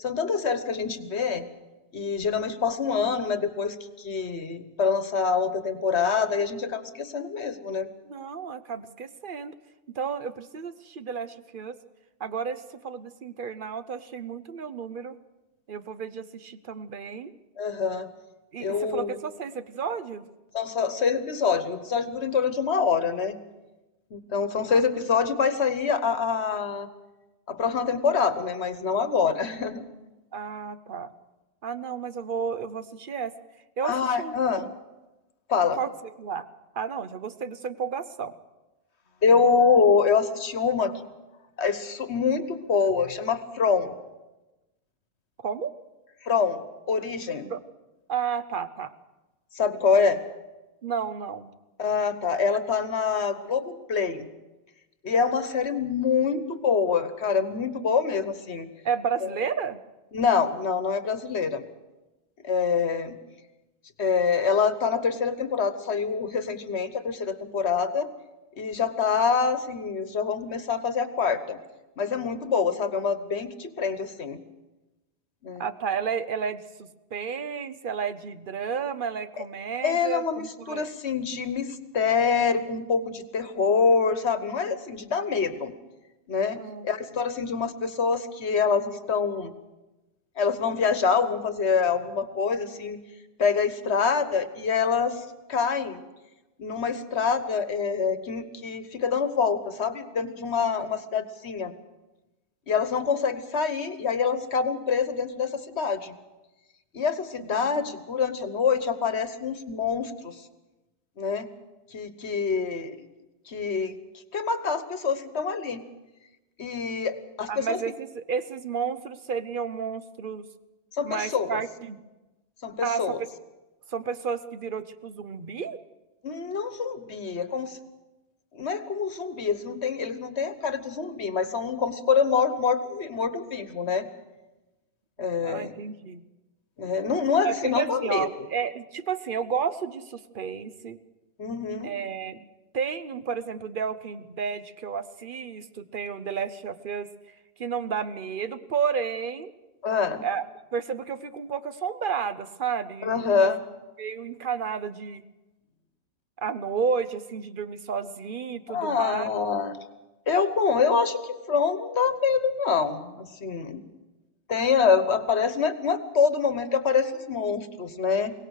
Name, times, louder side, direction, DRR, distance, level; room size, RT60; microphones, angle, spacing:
voice 1, 0.0-1.5 1.9-7.9 17.6-18.1 18.6-19.2 20.5-23.4 24.1-26.9 27.5-29.9 33.8-34.7 35.5-35.8 39.2-40.9 41.6-44.0 46.2-46.6 46.9-47.5 49.6-50.2 51.8-54.3 55.0-58.7 59.2-59.3 60.1-61.6 62.4-63.2 64.0-68.1 68.6-71.6 72.0-74.4 75.4-75.7 79.8-85.7 86.3-86.6 86.8-89.5 90.4-93.0 93.4-95.2 95.5-96.0 96.6-101.7 102.7-106.1 106.9-110.3 111.2-111.5 111.9-113.0 113.5-113.9 114.3-115.8 116.6-117.8 120.9-121.6 122.6-123.2 126.2-127.8 128.5-134.1 135.2-135.7 136.8-138.3 141.4-141.9 149.8-150.3 153.0-153.6 158.7-159.8 160.3-163.8 164.5-168.3, left 5 dB, 70° left, 11 dB, 1.5 m, -25 dB
voice 2, 8.0-9.5 9.9-11.8 12.2-15.1 15.7-17.3 18.5-20.3 24.7-24.8 30.3-31.1 31.6-33.3 33.8-34.7 35.8-36.5 36.7-38.3 45.4-45.7 47.5-47.6 48.1-48.9 50.8-51.5 58.8-59.8 75.6-80.9 86.6-86.9 107.4-108.0 117.5-120.5 121.0-122.0 122.8-123.1 123.9-125.8 135.4-136.2 137.4-141.0 141.8-142.5 142.7-147.1 147.6-149.5 150.2-150.4 150.7-153.5 154.0-155.2 156.4-159.3, right 6 dB, 50° right, 12 dB, 0.9 m, -32 dB
22.5 x 18.0 x 6.5 m, 1.1 s
omnidirectional pair, 1.2 m